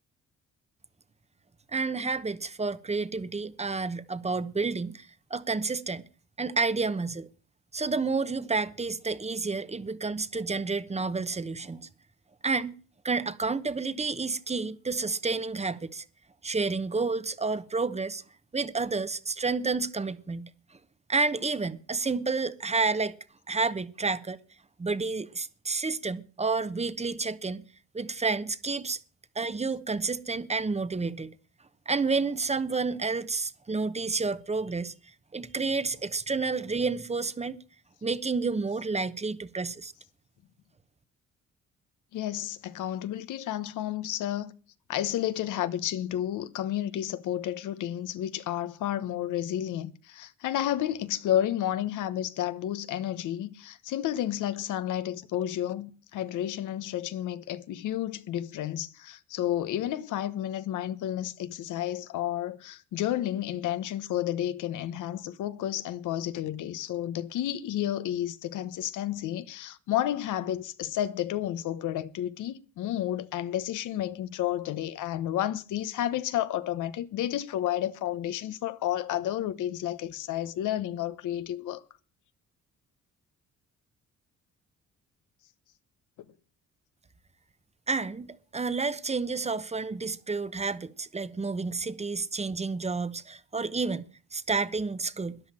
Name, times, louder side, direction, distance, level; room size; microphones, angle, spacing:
voice 1, 1.7-6.1 6.4-7.3 7.7-11.9 12.4-12.8 13.0-16.0 16.4-18.2 18.5-20.5 21.1-23.2 23.5-24.4 24.8-27.6 27.9-29.0 29.3-31.3 31.9-34.9 35.3-37.6 38.0-39.9 87.9-95.4, right 4 dB, 20° right, 0.9 m, -30 dB
voice 2, 42.1-44.5 44.9-81.8, left 12 dB, 80° left, 1.0 m, -31 dB
13.0 x 10.5 x 7.5 m
cardioid pair, 90°, 30 cm